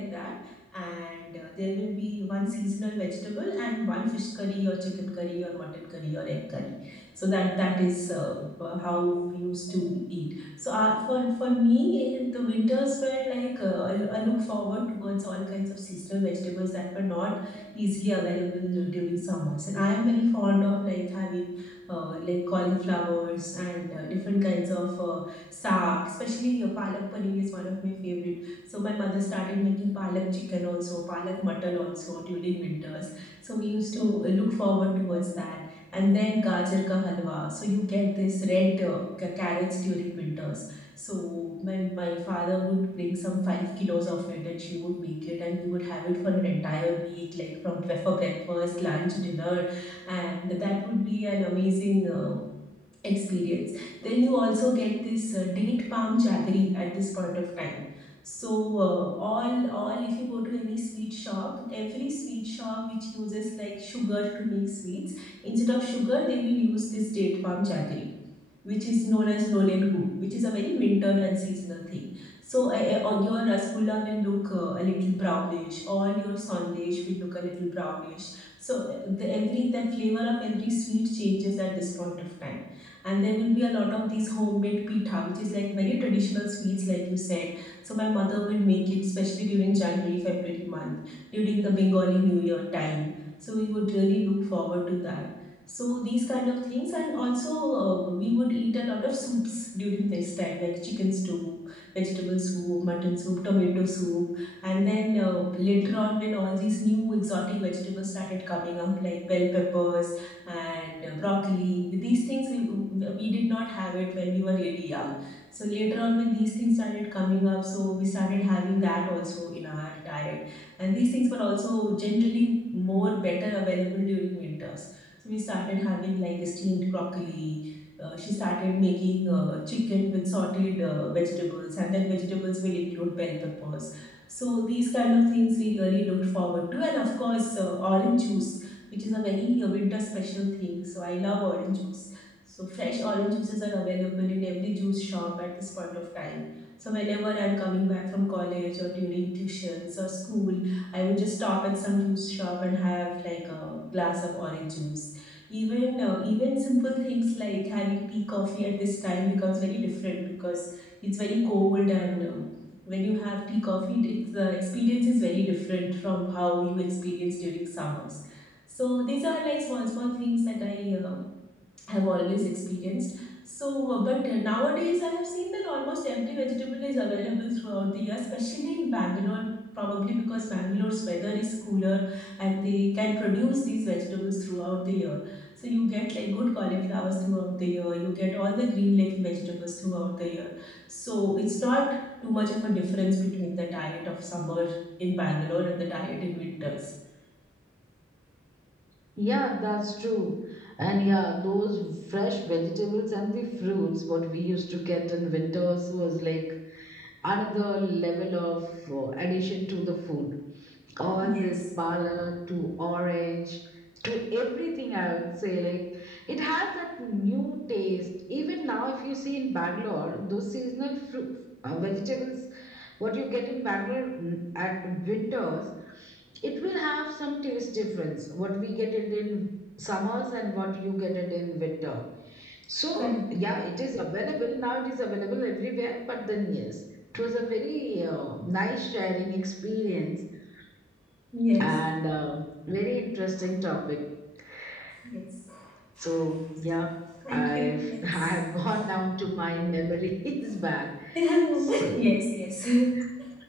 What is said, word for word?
that, and uh, there will be one seasonal vegetable and one fish curry or chicken curry or mutton curry or egg curry. So that that is uh, uh, how we used to eat. So uh, for for me, the winters were like uh, I, I look forward towards all kinds of seasonal vegetables that were not easily available during summers. And I am very fond of like having uh, like cauliflowers and uh, different kinds of uh, saag, especially uh, palak paneer is one of my favorite. So my mother started making palak chicken also, palak mutton also during winters. So we used to uh, look forward towards that. And then gajar ka halwa. So you get this red uh, ca- carrots during winters. So my, my father would bring some five kilos of it and she would make it and we would have it for an entire week, like from for breakfast, lunch, dinner, and that would be an amazing uh, experience. Then you also get this uh, date palm jaggery at this point of time. So uh, all all if you go to any sweet shop, every sweet shop which uses like sugar to make sweets, instead of sugar they will use this date palm jaggery, which is known as Nolen Gu, which is a very winter and seasonal thing. So uh, uh, on your rasgulla will look uh, a little brownish, or your sandesh will look a little brownish. So uh, the every the flavor of every sweet changes at this point of time. And there will be a lot of these homemade pitha, which is like very traditional sweets, like you said. So my mother will make it, especially during January, February month, during the Bengali New Year time. So we would really look forward to that. So these kind of things, and also uh, we would eat a lot of soups during this time, like chicken stew, vegetable soup, mutton soup, tomato soup, and then uh, later on when all these new exotic vegetables started coming out, like bell peppers and uh, broccoli, these things we, we did not have it when we were really young. So later on when these things started coming up, so we started having that also in our diet, and these things were also generally more better available during winters. So we started having like steamed broccoli. Uh, she started making uh, chicken with sauteed uh, vegetables, and then vegetables will include bell peppers. So these kind of things we really looked forward to, and of course uh, orange juice, which is a very uh, winter special thing. So I love orange juice. So fresh orange juices are available in every juice shop at this point of time. So whenever I'm coming back from college or during tuitions or school, I would just stop at some juice shop and have like a glass of orange juice. Even uh, even simple things like having tea coffee at this time becomes very different because it's very cold, and uh, when you have tea coffee, it, the experience is very different from how you experience during summers. So these are like small small things that I uh, have always experienced. So, uh, but uh, nowadays I have seen that almost every vegetable is available throughout the year, especially in Bangalore, probably because Bangalore's weather is cooler and they can produce these vegetables throughout the year. So you get like good cauliflowers throughout the year, you get all the green leafy vegetables throughout the year. So it's not too much of a difference between the diet of summer in Bangalore and the diet in winters. Yeah, that's true. And yeah, those fresh vegetables and the fruits, what we used to get in winters was like another level of uh, addition to the food. All this Yes. palette to orange to everything, I would say, like it has that new taste. Even now, if you see in Bangalore, those seasonal fruit, uh, vegetables, what you get in Bangalore mm, at winters, it will have some taste difference. What we get it in summers and what you get it in winter. So Correct. yeah, it is available now. It is available everywhere. But then yes, it was a very uh, nice sharing experience Yes. and uh, very interesting topic. Yes. So yeah, Thank you. I've Yes. I've gone down to my memories back. So Yes, yes.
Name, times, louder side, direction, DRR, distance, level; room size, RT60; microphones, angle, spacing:
voice 1, 0.0-52.5 53.0-68.1 68.6-93.1 93.4-95.3 95.7-146.5 146.8-162.5 162.9-168.5 168.8-171.2 171.9-196.9 211.2-211.5 233.0-233.3 241.3-241.7 245.0-246.2 247.2-248.0 251.1-253.3, left 1 dB, 5° left, -1 dB, 1.2 m, -28 dB
voice 2, 199.2-210.3 210.6-213.6 214.0-221.3 221.6-225.7 225.9-229.4 229.8-236.8 237.1-240.2 240.6-240.7 241.6-244.0 244.4-245.0 246.0-246.9 247.3-251.2 251.8-252.1, equal, 15° right, 1 dB, 1.5 m, -30 dB
10.0 x 4.7 x 5.2 m, 1.1 s
head